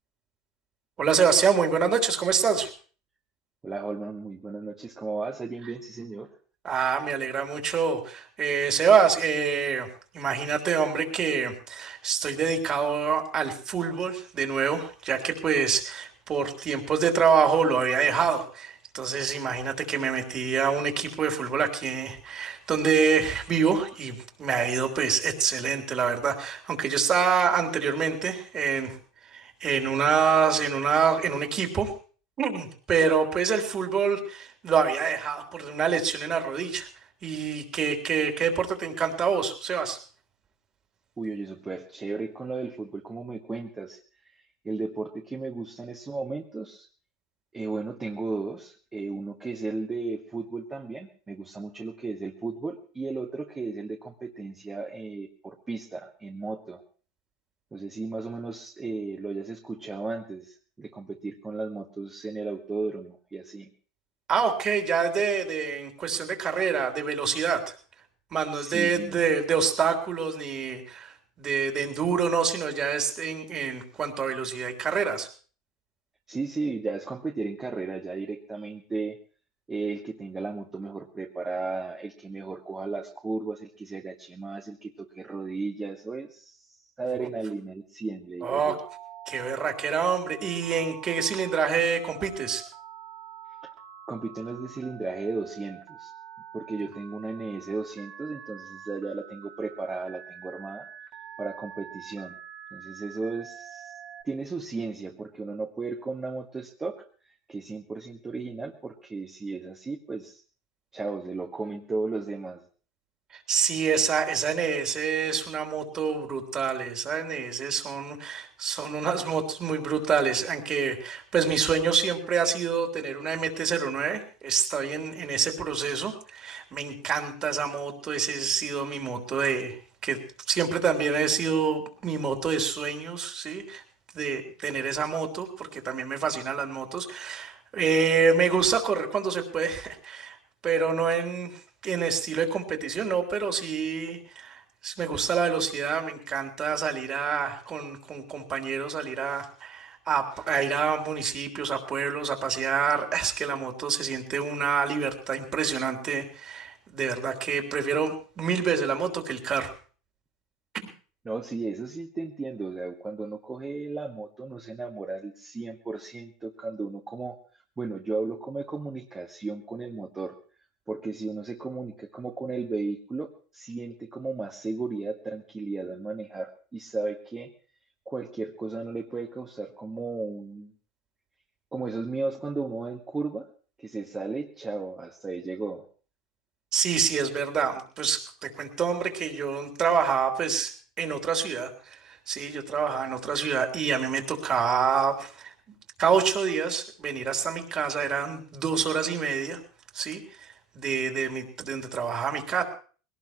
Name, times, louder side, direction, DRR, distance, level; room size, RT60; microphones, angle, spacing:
voice 1, 1.0-2.7 6.6-29.0 29.3-31.9 32.4-36.9 37.2-40.0 64.3-67.7 68.3-75.3 88.4-88.7 89.3-92.6 113.5-130.2 130.5-133.8 134.1-140.4 140.6-159.7 186.7-190.7 191.0-195.5 196.0-199.6 199.9-202.6, right 6 dB, 35° right, 3 dB, 3.4 m, -27 dB
voice 2, 3.6-6.3 41.2-44.0 44.3-46.9 47.5-56.8 57.7-63.7 68.5-69.2 76.3-79.2 79.7-88.8 94.1-96.1 96.5-100.9 101.4-102.3 102.7-104.0 104.2-107.0 107.5-110.4 110.9-112.6 161.2-167.4 167.8-170.4 170.9-177.5 178.0-180.7 181.7-183.5 183.8-185.8, right 3 dB, 15° right, 2 dB, 1.5 m, -35 dB
Telephone, 88.5-104.2, right 9 dB, 65° right, 2.7 m, -45 dB
21.0 x 18.5 x 3.1 m, 0.39 s
supercardioid pair, 110°, 2 cm